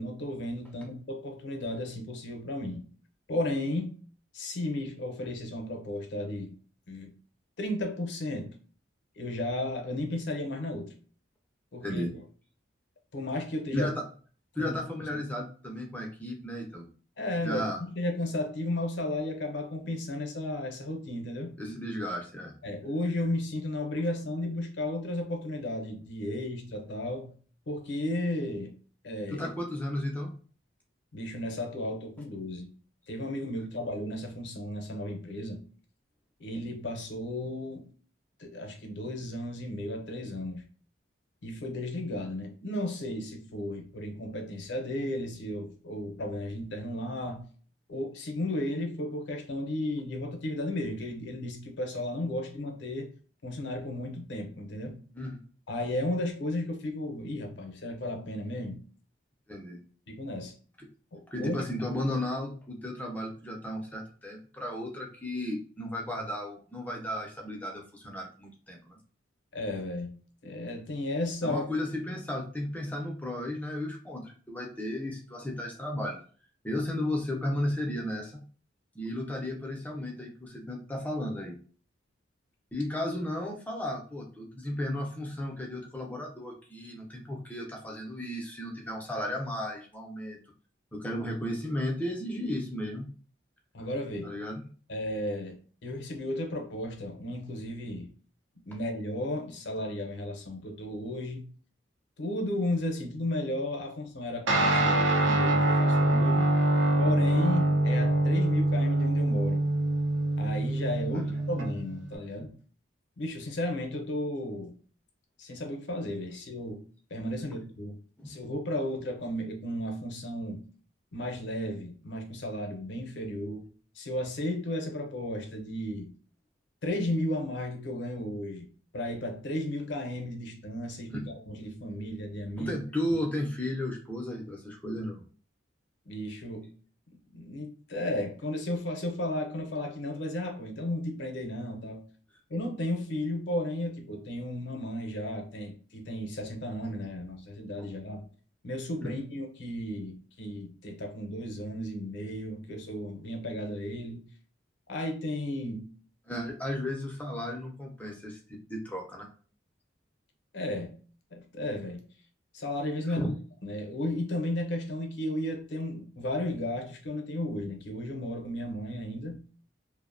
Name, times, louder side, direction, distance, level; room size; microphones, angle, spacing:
voice 1, 0.0-2.8 3.3-3.9 4.3-6.5 6.9-7.1 7.6-8.5 9.2-10.9 11.7-12.1 13.1-13.9 14.6-14.8 15.1-15.2 17.2-21.6 22.6-27.3 27.7-28.7 29.0-29.5 31.1-32.7 33.1-35.6 36.4-37.9 38.4-40.6 41.4-47.4 47.9-53.1 53.4-55.0 55.7-58.8 60.1-60.5 61.1-61.6 69.5-70.1 70.4-71.6 93.7-94.3 94.9-98.1 98.7-101.4 102.2-106.5 107.0-109.7 110.4-112.5 113.2-114.7 115.4-116.8 117.1-118.0 118.3-120.6 121.1-123.7 124.0-126.1 126.8-128.7 128.9-132.8 136.1-136.7 137.1-142.0 142.5-148.2 148.6-154.2 154.9-155.9 160.5-161.0 161.3-162.0 162.5-163.3 163.6-169.4, left 1 dB, 65° left, 0.5 m, -34 dB
voice 2, 11.8-12.1 13.7-14.0 14.6-16.9 17.4-17.8 21.6-22.5 29.3-30.3 55.2-55.4 59.5-59.8 61.3-69.0 71.4-76.2 76.6-78.4 79.0-81.6 82.7-90.4 90.9-93.1 94.2-94.6 111.1-111.3 118.2-118.3 131.1-131.2 132.6-135.2 147.8-147.9 149.0-149.1 156.3-159.3 163.2-163.3, left 1 dB, 10° left, 0.4 m, -34 dB
Guitar, 104.5-112.2, right 1 dB, 70° right, 0.5 m, -25 dB
2.5 x 2.1 x 2.4 m
head